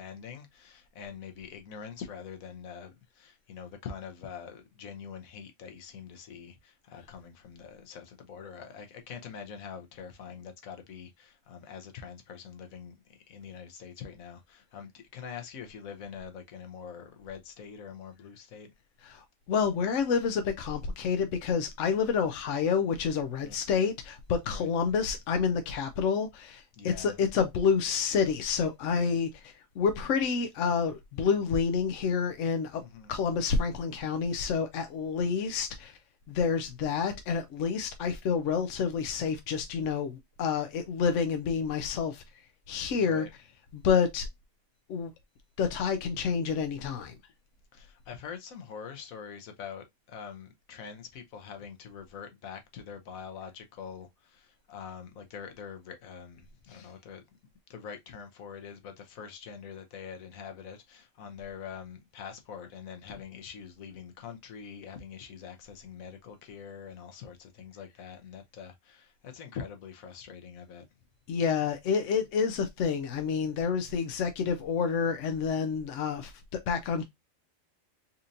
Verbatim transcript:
understanding and maybe ignorance rather than uh, you know, the kind of uh, genuine hate that you seem to see uh, coming from the south of the border. I, I can't imagine how terrifying that's got to be um, as a trans person living in the United States right now. Um, d- can I ask you if you live in a like in a more red state or a more blue state? Well, where I live is a bit complicated because I live in Ohio, which is a red state, but Okay. Columbus, I'm in the capital. It's a Yeah. it's a blue city, so I we're pretty uh, blue leaning here in uh, hmm Columbus, Franklin County. So at least there's that, and at least I feel relatively safe just you know uh, it living and being myself here. Right. But w- the tide can change at any time. I've heard some horror stories about um, trans people having to revert back to their biological um, like their their ri- um, I don't know what the the right term for it is, but the first gender that they had inhabited on their um, passport, and then having issues leaving the country, having issues accessing medical care, and all sorts of things like that. And that uh, that's incredibly frustrating, I bet. Yeah, it, it is a thing. I mean, there was the executive order, and then uh, f- back on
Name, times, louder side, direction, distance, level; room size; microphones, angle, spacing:
voice 1, 0.0-18.7 23.4-23.8 24.5-24.7 26.7-27.2 32.8-33.1 43.0-43.3 47.7-57.2 57.7-70.9, left 7 dB, 90° left, 1.3 m, -44 dB
voice 2, 19.0-32.8 33.1-36.0 36.3-42.2 42.7-43.3 43.7-44.3 44.9-45.1 45.6-47.1 56.7-56.9 71.3-76.3 76.7-77.0, left 6 dB, 70° left, 0.9 m, -28 dB
4.2 x 2.7 x 2.4 m
omnidirectional pair, 1.4 m